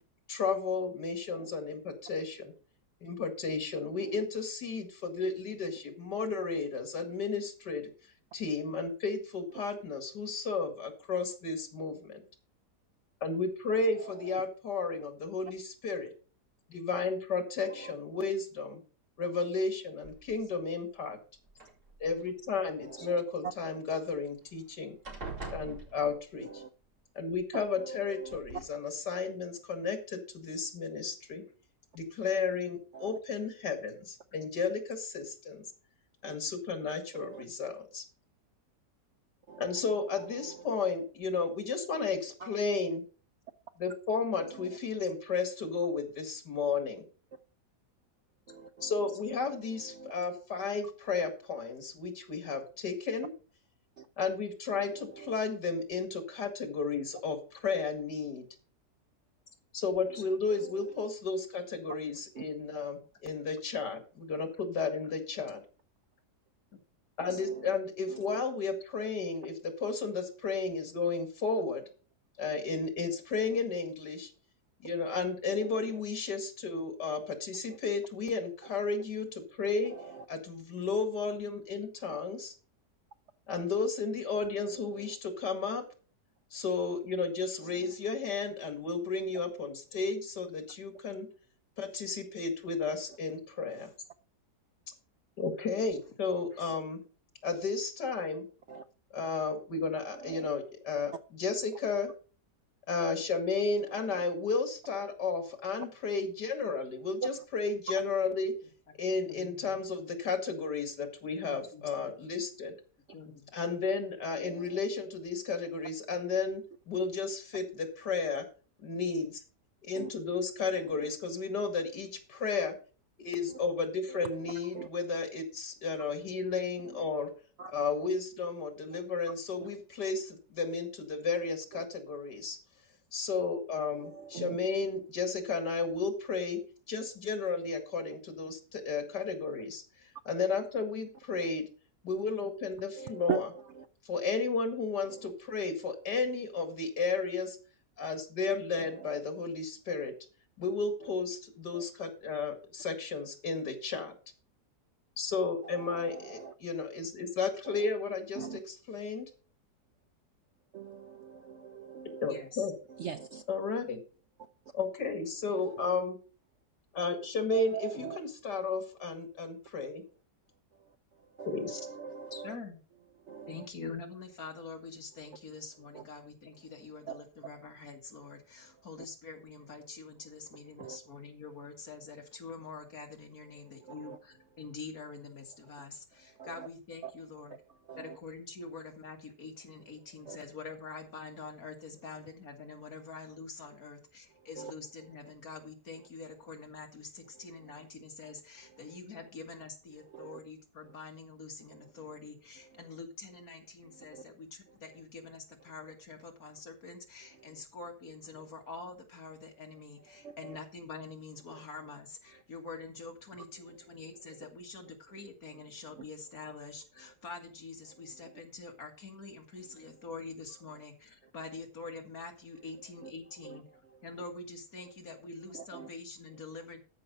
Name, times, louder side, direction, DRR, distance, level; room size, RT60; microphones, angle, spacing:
voice 1, 0.3-2.5 3.0-7.9 8.3-12.2 13.2-16.1 16.7-18.8 19.2-21.2 22.0-25.0 25.5-26.6 27.2-31.4 31.9-35.6 36.2-38.0 39.6-43.0 43.8-47.0 48.8-53.3 54.2-57.4 57.6-58.4 59.7-65.6 67.2-71.8 72.4-74.3 74.8-79.9 80.3-82.5 83.5-85.8 86.5-91.3 91.8-93.9 95.4-97.0 97.4-98.4 99.1-102.1 102.9-108.5 109.0-112.7 113.5-118.4 118.8-119.4 119.8-122.7 123.2-127.3 127.7-132.6 133.1-136.6 136.9-139.8 140.3-141.7 142.0-143.4 144.1-147.6 148.0-150.1 150.6-154.1 155.2-159.3 162.2-162.7 163.5-164.0 164.7-166.2 166.9-170.0 171.5-171.7, left 4 dB, 80° left, 7 dB, 2.6 m, -33 dB
voice 2, 13.7-14.4 17.6-17.9 22.8-23.2 26.4-26.7 27.5-28.4 32.9-33.2 36.2-36.4 37.1-37.4 39.5-40.8 42.4-42.5 44.4-44.8 48.5-50.1 54.0-54.1 54.7-55.4 60.1-61.0 62.3-62.4 67.3-67.8 68.1-68.4 75.5-76.0 77.7-77.8 79.9-80.2 82.1-82.2 84.4-85.1 87.6-87.9 95.7-95.8 98.7-98.8 100.1-100.5 103.8-104.2 107.2-107.4 114.4-114.8 119.9-120.1 120.8-121.1 123.5-123.6 124.1-124.9 126.8-127.1 127.6-127.7 129.6-129.7 131.7-131.9 133.9-134.6 141.3-141.5 143.0-143.9 145.1-145.3 148.8-149.2 151.0-151.1 151.7-151.8 155.6-156.5 157.6-157.9 158.3-158.6 160.7-162.5 162.9-163.4 165.5-166.0 167.5-168.2 170.7-172.6 173.2-173.7 175.9-176.0 177.1-177.5 180.7-181.0 183.8-184.2 186.3-186.7 187.0-187.1 187.7-188.2 190.3-190.4 194.6-194.7 198.6-199.0 200.0-200.4 200.8-200.9 201.7-201.9 202.6-202.9 203.8-204.2 204.7-204.8 207.4-207.6 208.4-208.5 210.1-210.6 213.4-214.0 214.3-214.4 215.9-216.0 217.9-218.3 223.0-223.1 223.4-223.6 223.9-224.0 225.5-225.9, right 7 dB, 70° right, 10 dB, 0.6 m, -44 dB
sound 1, 20.0-20.6 21.5-22.3 24.1-24.2 24.5-24.7 25.0-26.5 27.6-27.7 28.3-28.6, right 3 dB, 45° right, 3.0 m, -44 dB
voice 3, 109.3-109.8 111.5-112.1 113.1-113.5 162.3-162.7 171.7-171.8 172.3-172.8 173.5-187.5 188.0-223.6 224.0-226.8, left 4 dB, 60° left, 3 dB, 2.3 m, -46 dB
13.0 x 5.6 x 5.2 m, 0.38 s
omnidirectional pair, 1.8 m